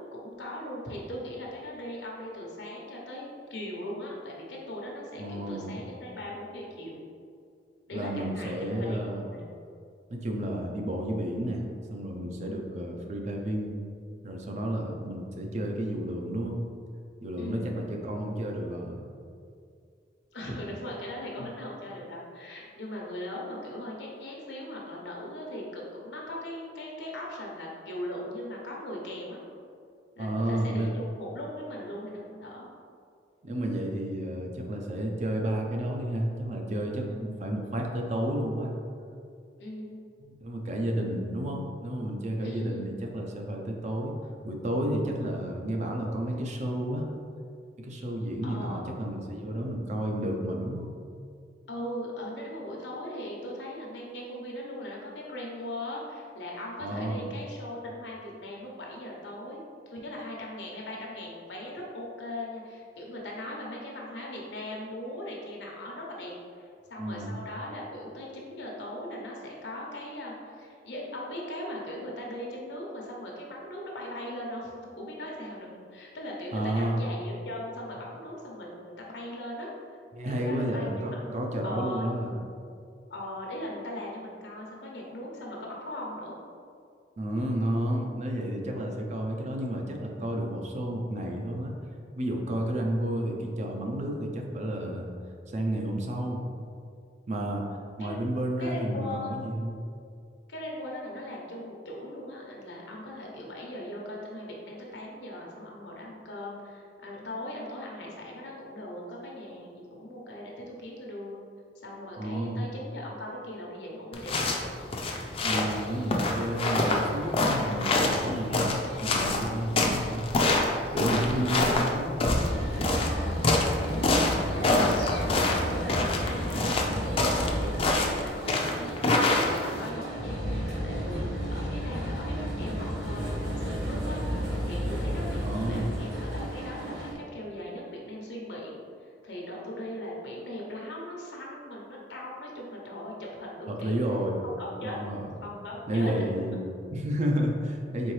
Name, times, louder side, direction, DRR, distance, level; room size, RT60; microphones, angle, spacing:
voice 1, 0.1-3.2 3.5-7.0 7.9-9.6 12.4-12.9 17.4-17.8 20.3-29.4 30.2-32.7 37.1-37.8 39.6-40.0 42.4-42.9 48.4-48.9 51.7-59.6 59.9-79.7 80.3-82.1 83.1-86.4 98.0-98.2 98.6-99.4 100.5-111.4 111.8-114.5 121.4-122.0 123.2-134.2 134.6-144.2 144.6-145.0 145.4-146.1, left 1 dB, 90° left, -2 dB, 0.9 m, -39 dB
voice 2, 5.2-5.8 7.9-9.3 10.1-11.6 11.9-13.8 14.2-16.6 17.2-19.0 21.4-21.5 30.2-30.9 33.4-38.7 40.2-44.1 44.4-47.0 47.8-50.9 56.8-57.3 67.0-67.4 76.5-77.0 80.1-82.5 87.2-91.7 92.1-95.1 95.5-96.5 97.3-97.6 98.0-99.8 112.2-112.7 115.4-120.3 120.9-122.3 135.4-135.9 143.7-144.5 144.8-145.2 145.9-148.1, right 1 dB, 40° right, 1 dB, 0.5 m, -31 dB
sound 1, 114.1-129.9, left 2 dB, 35° left, 0.5 m, -26 dB
sound 2, 122.5-137.1, equal, 80° right, 1.3 m, -33 dB
4.4 x 3.6 x 3.2 m, 2.4 s
head